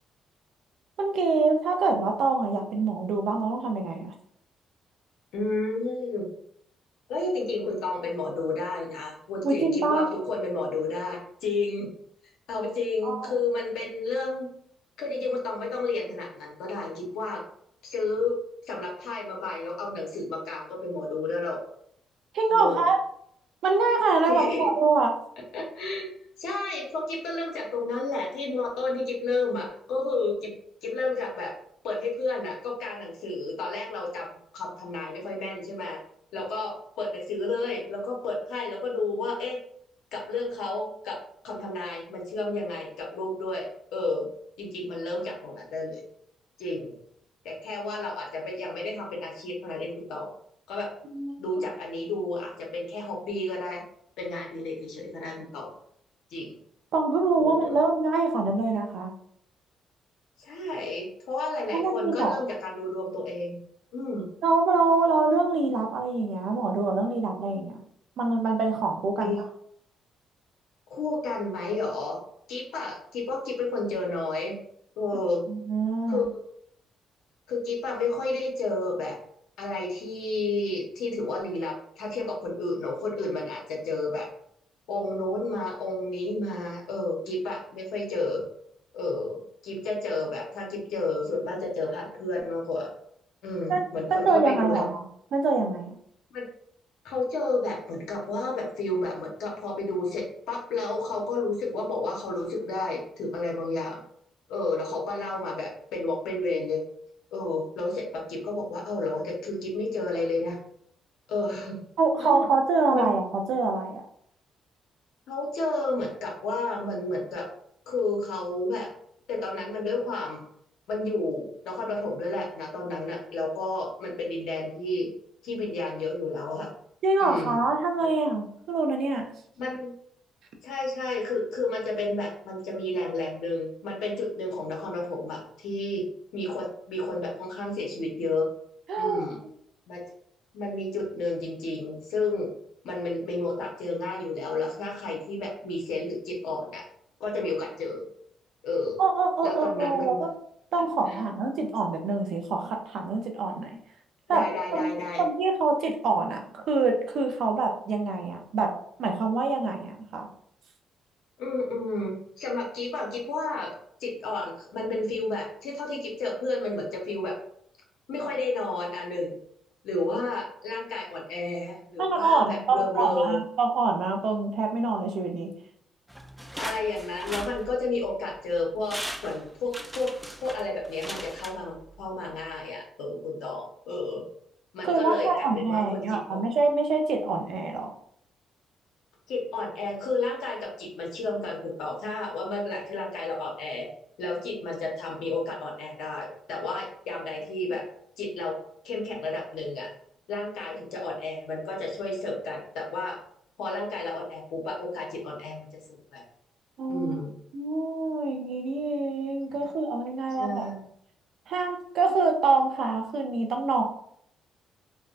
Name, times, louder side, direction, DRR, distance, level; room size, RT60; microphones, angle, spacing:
voice 1, 1.0-4.1 9.4-10.1 13.0-13.3 22.3-23.0 23.6-25.1 51.1-51.4 56.9-59.1 61.7-62.3 64.4-67.8 68.2-69.3 75.5-76.3 93.7-93.8 94.1-95.0 95.3-96.0 112.0-114.0 127.0-129.3 138.9-139.3 149.0-150.3 150.7-153.7 154.3-154.5 154.7-154.9 155.2-158.7 159.0-160.3 172.0-175.5 184.8-187.9 206.8-207.2 207.5-210.7 211.5-213.8, right 3 dB, 70° right, 3 dB, 0.5 m, -25 dB
voice 2, 5.3-6.3 7.1-11.9 12.5-14.5 15.0-17.4 17.8-18.4 18.6-21.6 22.5-22.8 24.3-24.7 25.5-26.1 26.4-30.5 30.8-31.5 31.8-36.0 36.3-39.6 40.1-41.2 41.4-44.3 44.6-46.0 46.6-46.9 47.4-50.3 50.7-50.9 51.4-53.8 54.2-55.7 56.3-56.5 57.4-57.8 60.4-63.6 63.9-64.3 69.2-69.4 70.9-72.2 72.5-74.6 75.0-75.4 76.1-76.4 77.5-79.2 79.6-84.3 84.9-88.4 88.9-92.9 93.4-94.9 96.3-96.4 97.0-104.0 104.5-106.8 107.3-110.6 111.3-111.8 112.2-112.5 112.9-113.1 115.3-117.5 117.9-118.9 119.3-120.4 120.9-125.1 125.4-126.7 127.2-127.6 128.0-128.1 129.6-129.9 130.6-136.0 136.3-138.5 139.0-139.4 139.9-140.0 140.5-142.5 142.8-146.8 147.2-148.1 148.6-149.0 149.4-150.2 151.1-151.2 154.3-155.2 161.4-163.7 164.0-167.4 168.1-169.4 169.8-173.4 176.6-180.1 180.4-184.2 184.7-186.4 189.3-193.9 194.2-197.8 198.2-198.6 198.8-199.9 200.3-203.2 203.6-206.2 206.9-207.3 209.6-209.7 210.3-210.9, left 2 dB, 85° left, -1 dB, 0.9 m, -31 dB
sound 1, 176.1-178.1 178.5-178.6 178.9-182.1 182.4-182.5, equal, 5° right, 0.3 m, -39 dB
3.4 x 2.2 x 2.4 m, 0.68 s
cardioid pair, 90°, 0 cm